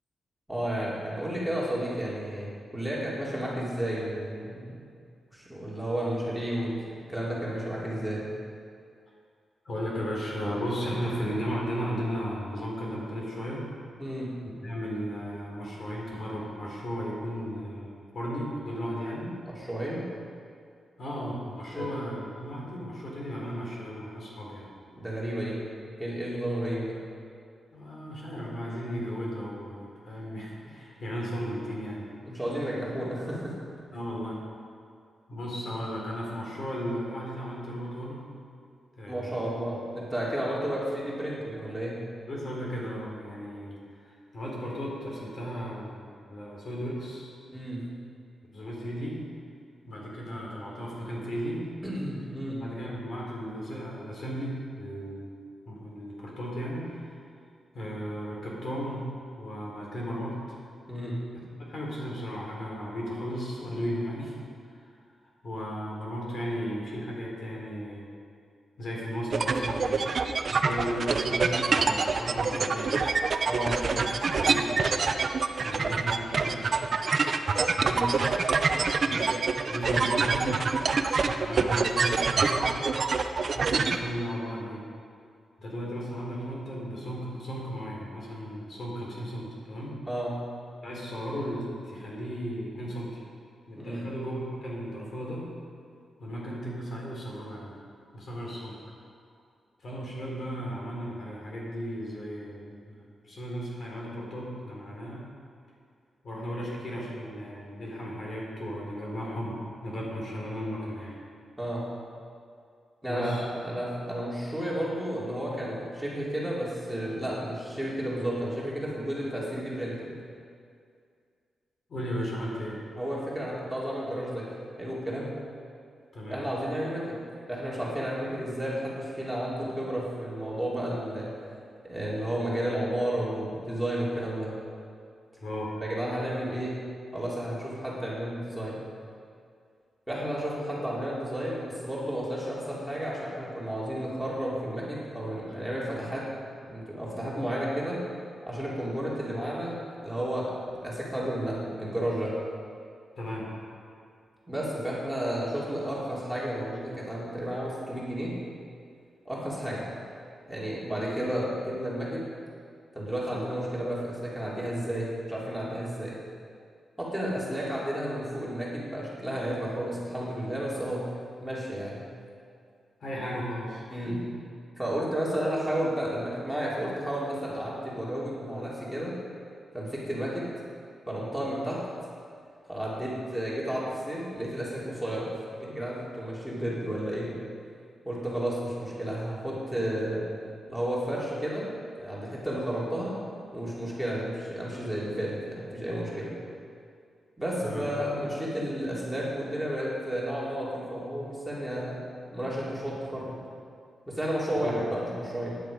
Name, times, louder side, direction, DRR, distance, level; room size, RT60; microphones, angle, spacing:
voice 1, 0.5-4.7 5.3-8.3 14.0-14.3 19.5-20.0 21.7-21.9 24.9-25.6 26.0-27.0 32.2-33.6 39.1-42.0 47.5-47.8 51.8-52.6 60.9-61.1 73.5-73.7 77.8-78.1 90.1-90.4 93.7-94.0 111.6-111.8 113.0-120.1 123.0-124.4 124.8-125.3 126.3-127.2 127.5-131.3 131.9-134.5 135.8-136.8 137.1-138.9 140.1-146.2 146.6-148.0 148.5-152.3 154.5-158.3 159.2-159.9 160.5-162.2 162.9-166.2 167.0-171.0 171.4-172.1 173.9-174.1 174.8-179.2 179.7-180.4 181.1-181.8 182.7-185.3 185.6-187.3 188.0-190.2 190.7-191.6 192.0-193.2 193.5-196.3 197.4-202.0 202.3-203.4 204.1-205.6, right 1 dB, ahead, -7 dB, 3.2 m, -32 dB
voice 2, 9.6-13.7 14.4-19.3 21.0-24.7 27.7-32.0 33.9-34.4 35.3-38.3 39.0-39.5 42.3-47.3 48.5-49.2 49.9-51.7 52.6-55.3 55.7-57.1 57.7-59.1 59.4-60.6 61.6-64.4 64.7-64.8 65.4-68.1 68.8-70.0 70.5-73.0 73.6-75.2 75.6-76.7 79.0-79.4 79.7-80.6 81.4-82.8 83.5-84.8 85.6-90.0 90.8-93.2 93.7-95.4 96.2-97.7 98.1-98.8 99.8-105.2 106.2-111.2 113.1-113.5 121.9-122.8 126.1-126.4 135.4-135.7 153.1-153.5 173.0-174.2 197.6-197.9 204.6-204.7, equal, 50° left, -3 dB, 3.9 m, -35 dB
sound 1, 69.3-84.0, right 4 dB, 50° right, 0.7 m, -26 dB
16.0 x 10.0 x 5.2 m, 2.3 s
wide cardioid pair, 115°, 0 cm